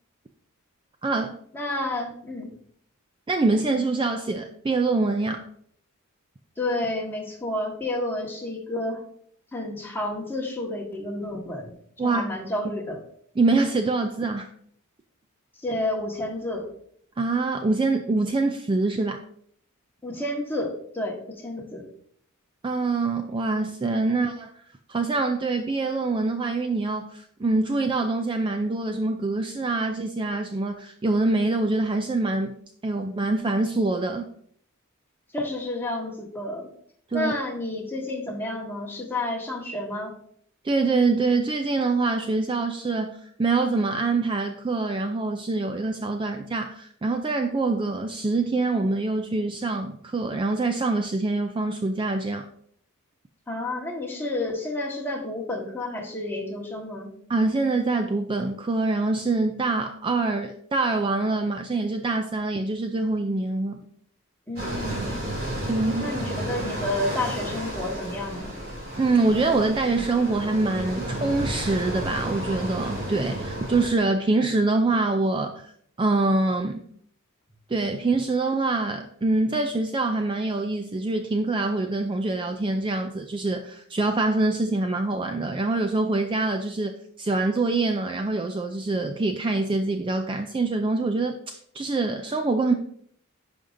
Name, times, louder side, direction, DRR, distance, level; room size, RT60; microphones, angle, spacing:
voice 1, 1.0-1.4 3.3-5.5 12.0-12.2 13.4-14.5 17.2-19.2 22.6-24.5 24.9-32.5 32.8-34.3 37.1-37.3 40.6-52.4 57.3-63.8 65.7-66.1 69.0-75.7 76.0-76.8 77.7-92.7, right 3 dB, 20° right, 5 dB, 0.4 m, -25 dB
voice 2, 1.5-2.5 6.6-9.0 9.5-11.7 12.0-13.0 15.6-16.7 20.0-21.8 35.3-36.7 37.1-40.1 53.5-57.1 64.5-65.3 66.0-68.6, left 1 dB, 10° left, -2 dB, 1.5 m, -30 dB
sound 1, 64.6-73.9, right 1 dB, 45° right, 2.9 m, -32 dB
10.5 x 5.2 x 2.6 m, 0.63 s
head